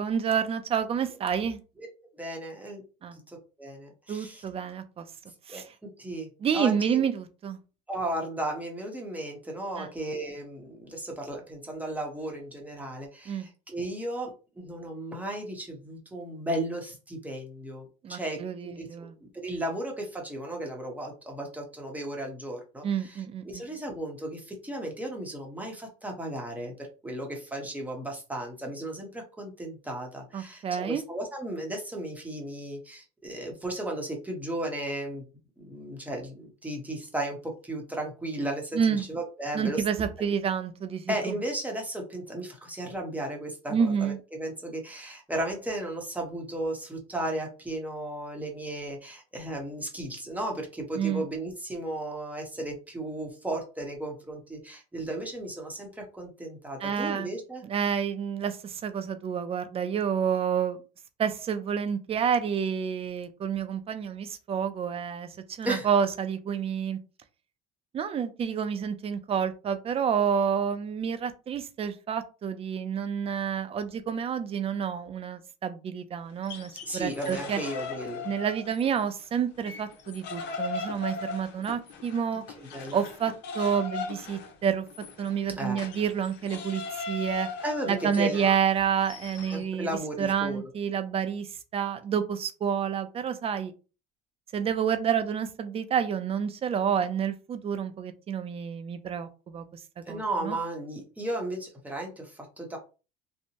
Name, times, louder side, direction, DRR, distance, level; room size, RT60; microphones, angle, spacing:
voice 1, 0.0-1.6 3.0-3.2 4.1-5.1 5.5-5.7 6.4-7.6 9.8-9.9 13.3-13.5 18.0-19.1 22.8-23.6 30.3-31.0 38.7-39.0 39.5-41.4 43.7-44.2 51.0-51.3 56.8-57.3 57.6-60.8 61.2-67.0 67.9-77.6 78.2-82.4 82.9-84.8 85.2-86.8 87.1-87.5 87.9-89.9 90.2-91.5 91.7-93.7 94.5-99.6 100.1-100.6, right 7 dB, 30° right, 9 dB, 0.4 m, -29 dB
voice 2, 2.1-2.8 3.1-4.4 5.5-5.6 6.0-6.3 6.5-7.0 7.9-35.2 35.6-39.8 41.1-57.6 65.6-65.9 76.8-78.3 82.6-83.0 85.5-85.8 87.6-88.5 89.5-90.7 100.1-102.8, right 1 dB, 5° right, 0 dB, 0.9 m, -35 dB
sound 1, 76.3-79.1 79.4-89.7, left 4 dB, 60° left, 0.7 m, -38 dB
2.6 x 2.1 x 2.8 m, 0.33 s
supercardioid pair, 105°, 21 cm